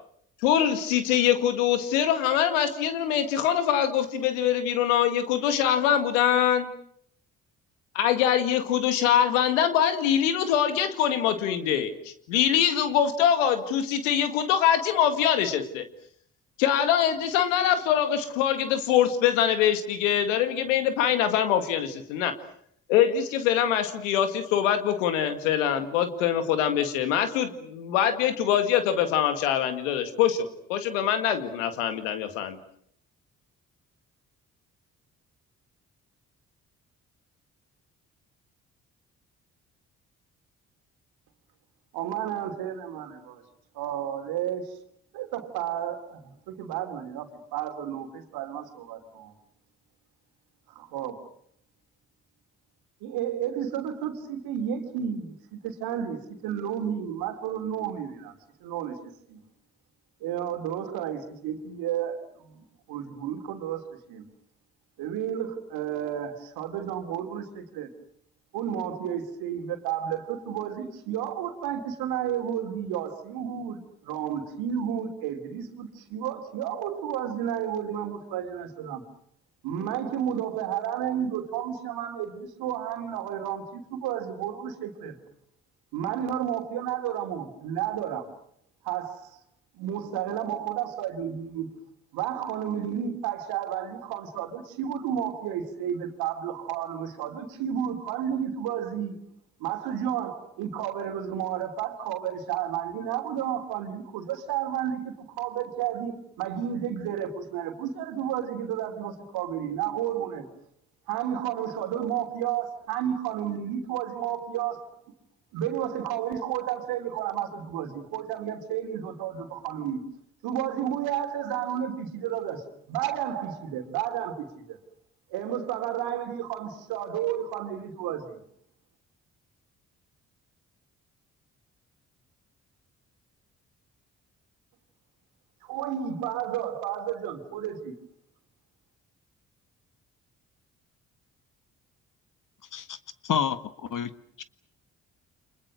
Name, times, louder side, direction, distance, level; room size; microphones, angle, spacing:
voice 1, 0.4-6.7 7.9-11.9 12.3-15.8 16.6-22.3 22.9-32.6, left 9 dB, 90° left, 2.2 m, -24 dB
voice 2, 41.9-43.4 43.7-44.8 45.1-49.3 50.7-51.2 53.0-59.4 60.2-64.2 65.0-67.9 68.5-79.0 79.6-85.2 85.9-88.3 88.8-89.4 89.7-91.8 92.1-99.2 99.6-110.5 111.1-114.9 115.5-120.0 120.4-124.8 125.3-128.4 135.7-138.0, right 9 dB, 80° right, 3.2 m, -32 dB
voice 3, 143.2-144.1 144.4-144.5, left 8 dB, 55° left, 1.7 m, -29 dB
30.0 x 25.5 x 6.4 m
hypercardioid pair, 45°, 37 cm